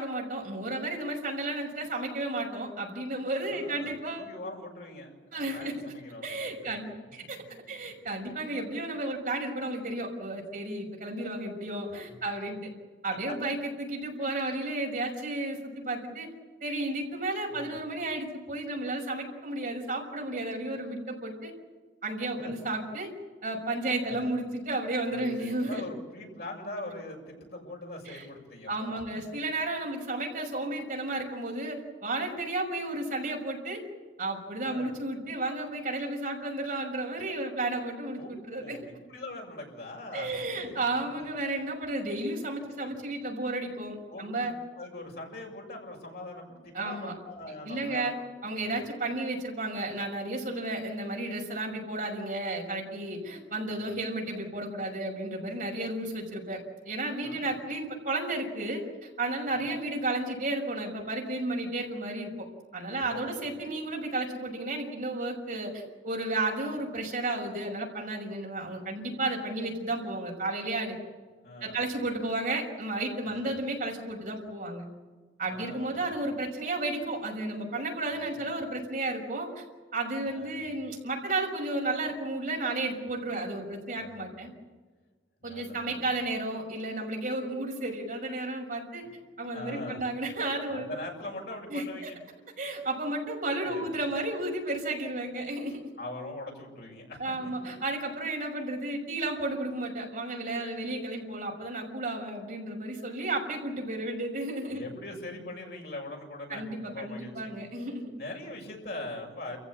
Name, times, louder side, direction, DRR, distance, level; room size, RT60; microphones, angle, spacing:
voice 1, 0.0-4.3 5.3-5.7 6.2-6.9 7.1-12.7 13.0-16.3 16.6-21.5 22.0-23.1 23.4-25.8 28.0-28.2 28.7-33.8 34.2-38.8 40.1-44.5 46.7-47.1 47.6-48.1 48.4-62.5 62.7-71.0 71.6-74.8 75.4-79.6 79.9-84.5 85.4-89.1 89.4-90.9 91.7-92.1 92.6-95.8 97.2-104.8 106.5-108.0, right 2 dB, 45° right, 0 dB, 6.3 m, -33 dB
voice 2, 3.5-6.7 7.5-7.6 7.8-7.9 8.2-8.3 12.1-12.2 13.3-13.5 17.5-17.8 22.3-22.5 24.0-24.2 25.1-29.0 34.6-34.9 38.2-38.3 38.6-40.9 41.2-41.3 44.1-44.5 44.8-48.1 48.6-48.9 53.8-54.0 57.2-57.5 59.5-59.7 63.1-63.5 71.4-71.8 73.2-73.6 75.5-76.1 78.1-78.6 80.2-80.6 83.9-84.4 85.4-86.1 89.0-89.1 89.5-90.0 90.7-92.2 93.6-94.1 96.0-97.5 104.7-107.5 108.2-109.6, left 1 dB, 55° left, 0 dB, 7.1 m, -42 dB
29.0 x 15.5 x 8.7 m, 1.4 s
head